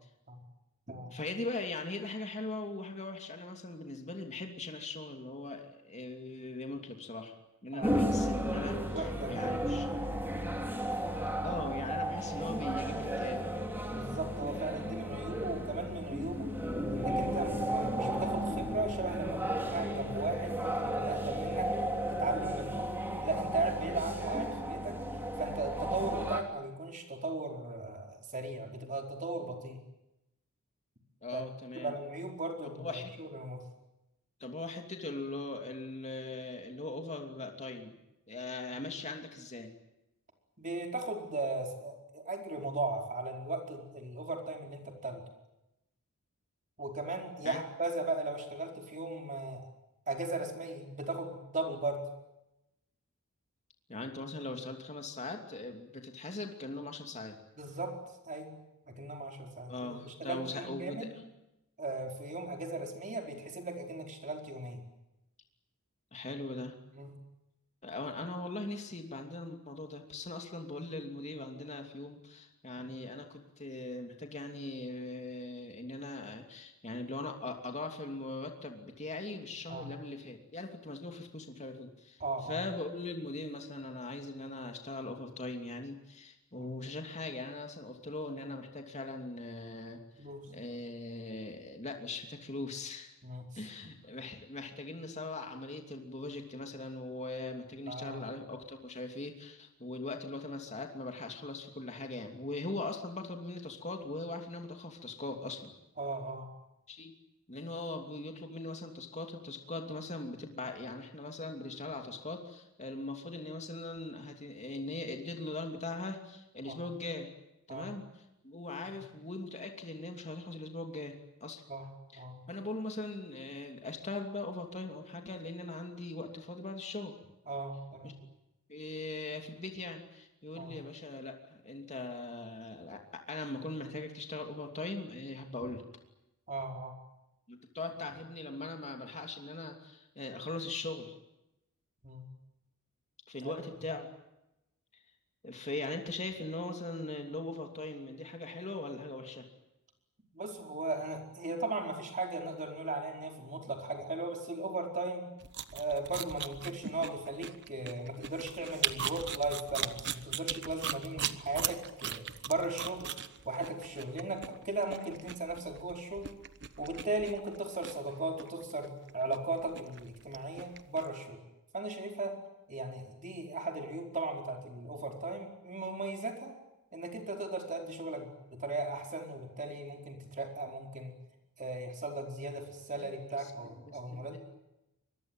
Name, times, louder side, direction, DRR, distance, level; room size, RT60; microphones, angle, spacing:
voice 1, 1.1-7.3 7.6-9.9 11.4-13.5 31.2-31.9 32.6-33.1 34.4-38.0 38.3-39.7 47.4-47.6 53.9-57.4 59.7-61.1 66.1-66.8 67.8-90.0 90.5-93.1 93.6-105.7 106.9-107.2 107.5-117.3 117.7-118.1 118.4-121.6 122.1-127.1 128.0-128.1 128.7-135.8 137.5-141.1 143.3-144.1 145.4-149.5 161.2-161.4 183.0-184.4, left 2 dB, 30° left, 4 dB, 2.9 m, -40 dB
voice 2, 7.7-8.0 8.9-9.7 13.9-16.5 16.9-21.7 22.1-22.9 23.2-25.0 25.4-29.8 31.3-31.4 31.7-33.6 38.7-38.9 40.6-45.2 46.8-49.7 50.1-52.0 57.6-57.9 58.2-58.5 58.8-61.1 61.8-64.8 66.9-67.1 79.7-79.9 82.2-82.6 86.5-86.7 90.2-90.4 93.2-93.4 97.9-98.2 106.0-106.5 116.6-116.8 117.7-117.9 118.9-119.1 121.7-121.9 122.2-122.4 127.5-128.1 130.5-130.8 136.5-136.9 142.0-142.3 143.4-143.5 150.3-155.3 155.7-163.1 163.4-166.3 166.8-171.4 171.7-172.3 172.7-176.5 176.9-181.1 181.6-184.4, right 2 dB, 35° right, 3 dB, 4.9 m, -37 dB
sound 1, 7.8-26.4, right 1 dB, 10° right, 3.3 m, -34 dB
sound 2, 155.4-171.1, right 9 dB, 55° right, 1.1 m, -38 dB
25.5 x 22.5 x 9.1 m, 0.88 s
head